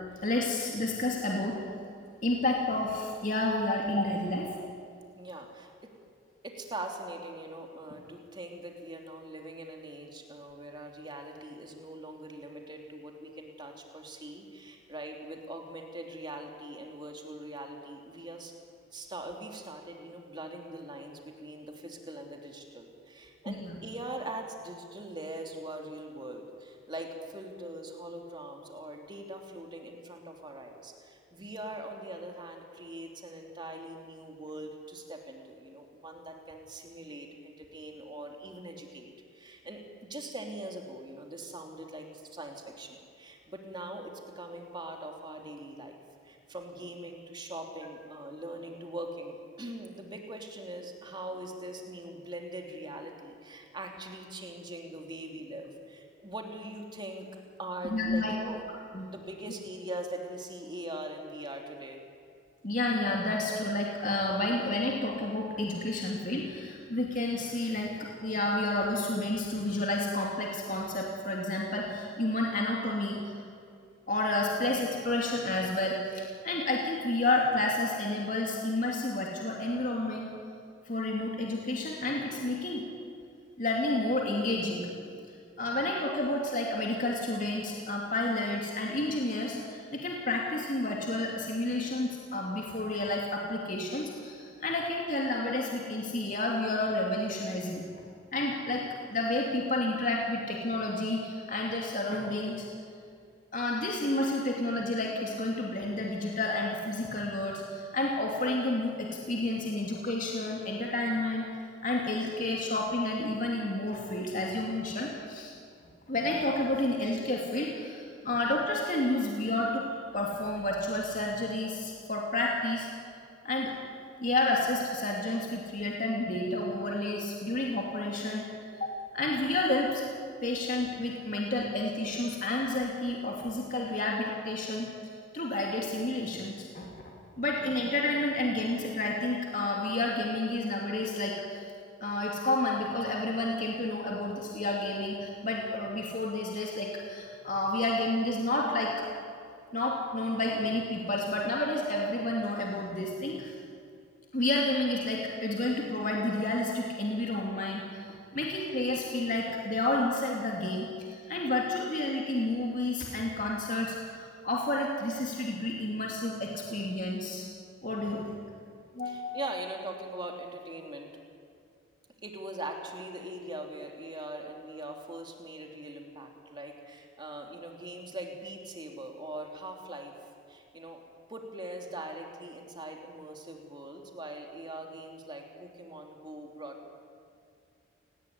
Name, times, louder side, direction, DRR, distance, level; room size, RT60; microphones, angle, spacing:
voice 1, 0.2-1.6 2.2-4.5 23.4-23.7 57.9-58.3 58.9-59.1 62.6-73.2 74.1-80.3 80.9-82.9 83.6-84.8 85.6-97.8 98.3-102.7 103.5-111.5 111.8-115.5 116.1-119.9 120.1-122.9 123.4-123.7 124.2-130.0 130.4-134.9 135.3-136.9 137.4-141.7 142.0-149.1 149.7-153.5 154.3-167.5 167.8-168.4 168.9-169.4, left 2 dB, 40° left, -1 dB, 2.9 m, -30 dB
voice 2, 5.2-5.9 6.4-18.5 18.9-46.0 46.2-57.3 57.6-58.6 59.1-62.0 74.4-74.6 85.7-86.0 118.2-118.4 137.6-137.8 169.0-171.1 172.2-180.1 180.5-181.0 181.3-186.9, right 1 dB, 25° right, 3 dB, 3.1 m, -42 dB
28.5 x 19.0 x 9.7 m, 2.4 s
head